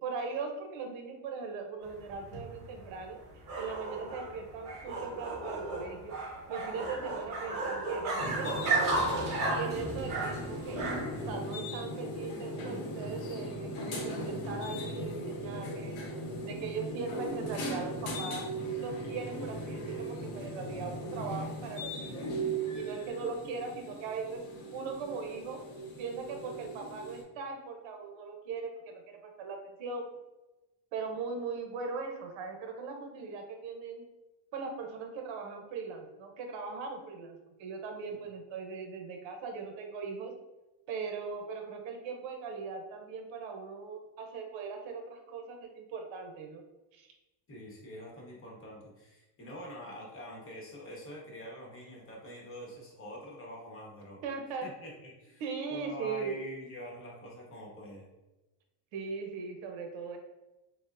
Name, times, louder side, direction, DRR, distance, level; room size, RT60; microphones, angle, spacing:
voice 1, 0.0-3.2 3.6-6.2 6.5-8.5 9.4-10.8 11.3-15.9 16.4-18.4 18.8-22.3 22.7-24.4 24.7-25.6 26.0-30.0 30.9-34.0 34.5-40.3 40.9-46.6 46.9-47.1 54.2-54.7 55.4-56.4 58.9-60.2, right 5 dB, 65° right, 3 dB, 0.8 m, -39 dB
sound 1, 1.8-11.3, right 2 dB, 35° right, 1.2 m, -34 dB
sound 2, 8.2-27.2, right 1 dB, 80° left, 1.0 m, -38 dB
voice 2, 47.5-54.2 54.6-55.4 55.7-58.1, left 1 dB, 25° left, -2 dB, 0.9 m, -45 dB
6.1 x 2.1 x 2.5 m, 1.1 s
cardioid pair, 175°, 49 cm